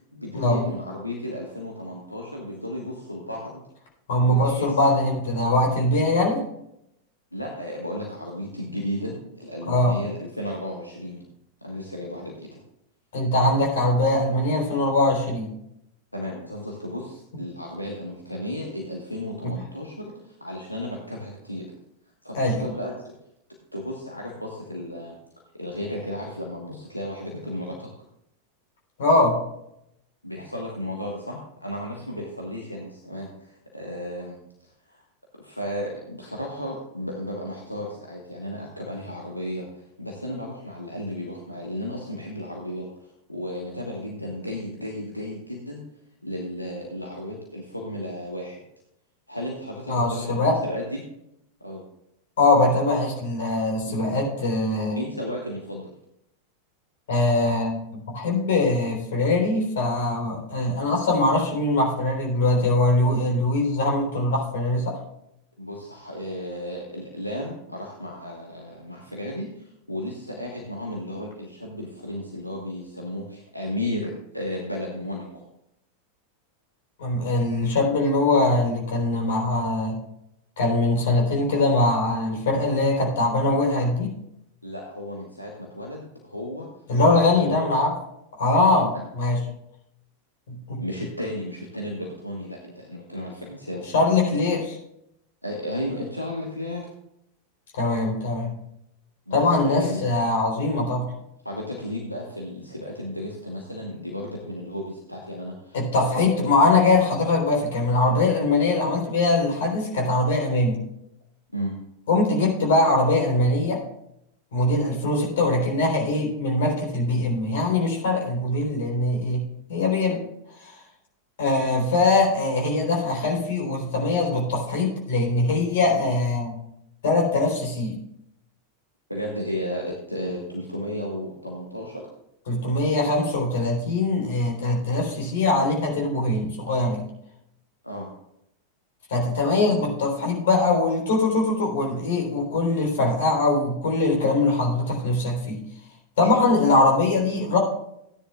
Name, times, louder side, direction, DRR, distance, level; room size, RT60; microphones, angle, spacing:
voice 1, 0.1-3.6 4.2-4.8 7.3-11.2 11.6-12.6 16.1-21.7 22.2-23.1 23.7-25.2 25.5-27.9 30.2-34.4 34.6-35.0 35.4-45.8 46.2-48.6 49.3-51.0 51.6-51.8 53.8-54.0 54.8-56.0 65.6-75.5 84.6-86.7 87.0-87.8 90.8-93.9 95.4-96.9 99.3-100.0 101.4-106.5 108.1-108.2 111.5-111.7 129.1-132.0 137.8-138.1 146.2-146.6, left 1 dB, 90° left, -2 dB, 1.4 m, -34 dB
voice 2, 4.1-6.4 9.7-10.0 13.1-15.5 19.4-19.5 22.3-22.6 29.0-29.4 49.9-50.6 52.4-55.1 57.1-65.0 77.0-80.0 80.6-84.1 86.9-87.9 88.4-89.4 90.5-90.8 93.9-94.8 97.8-98.6 99.3-101.1 105.7-110.8 112.1-113.8 114.5-119.4 119.7-120.2 120.6-120.8 121.4-126.5 127.0-128.0 132.5-137.0 139.1-145.6 146.2-147.6, left 2 dB, 60° left, 0 dB, 3.7 m, -22 dB
16.0 x 9.9 x 2.4 m, 0.79 s
figure-of-eight pair, 90°, 0 cm